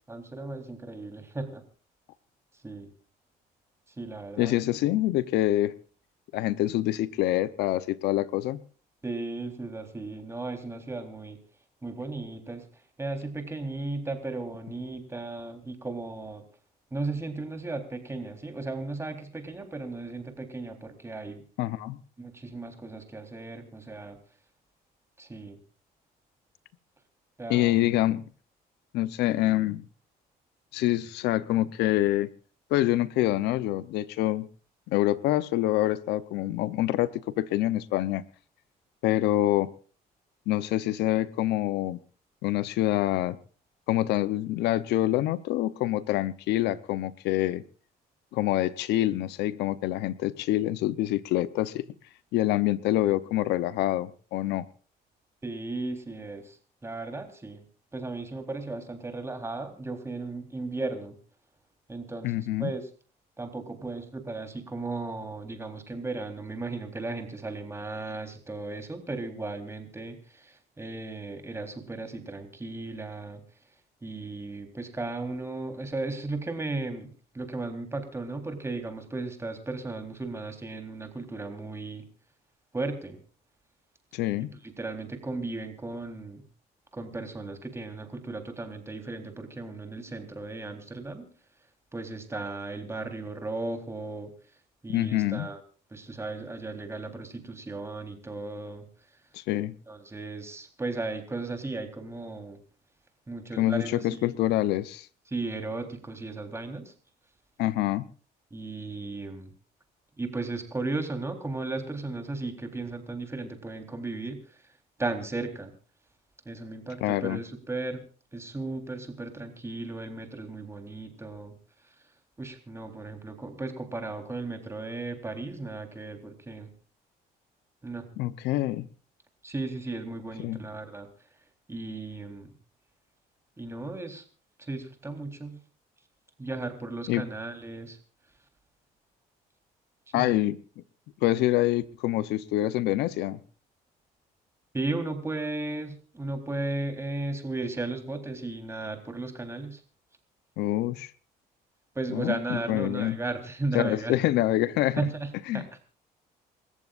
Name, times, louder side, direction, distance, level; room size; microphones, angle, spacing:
voice 1, 0.1-1.6 2.5-2.9 3.9-4.6 9.0-11.4 11.8-16.4 16.9-21.4 22.2-24.2 25.2-25.6 27.4-28.0 55.4-56.6 56.8-57.6 57.9-61.2 61.9-62.9 63.4-73.4 74.0-77.1 77.3-82.1 82.7-83.2 84.4-86.4 86.9-91.3 91.9-94.3 94.8-95.6 95.9-98.9 99.9-102.6 103.3-104.2 105.3-106.9 108.5-109.5 110.2-114.6 115.0-115.7 116.5-118.0 118.3-121.6 121.9-122.0 122.4-126.7 127.8-128.1 129.4-131.1 131.7-132.5 133.6-134.2 134.6-135.6 136.4-138.0 140.1-140.3 144.7-149.8 152.0-154.1 154.9-155.7, right 2 dB, 15° right, 3.8 m, -35 dB
voice 2, 4.4-5.7 6.3-8.6 21.6-22.0 27.5-28.2 28.9-29.8 30.7-32.3 32.7-34.5 34.9-38.2 39.0-39.7 40.5-42.0 42.4-43.4 43.9-47.6 48.3-51.8 52.3-54.7 62.2-62.7 84.1-84.5 94.9-95.5 99.3-99.7 103.6-105.1 107.6-108.0 117.0-117.4 128.2-128.9 130.4-130.6 137.1-137.2 140.1-140.6 141.2-143.4 150.6-151.1 152.1-153.2 153.7-155.0 155.5-155.6, left 15 dB, 85° left, 0.8 m, -26 dB
28.5 x 14.5 x 2.5 m
cardioid pair, 110°, 17 cm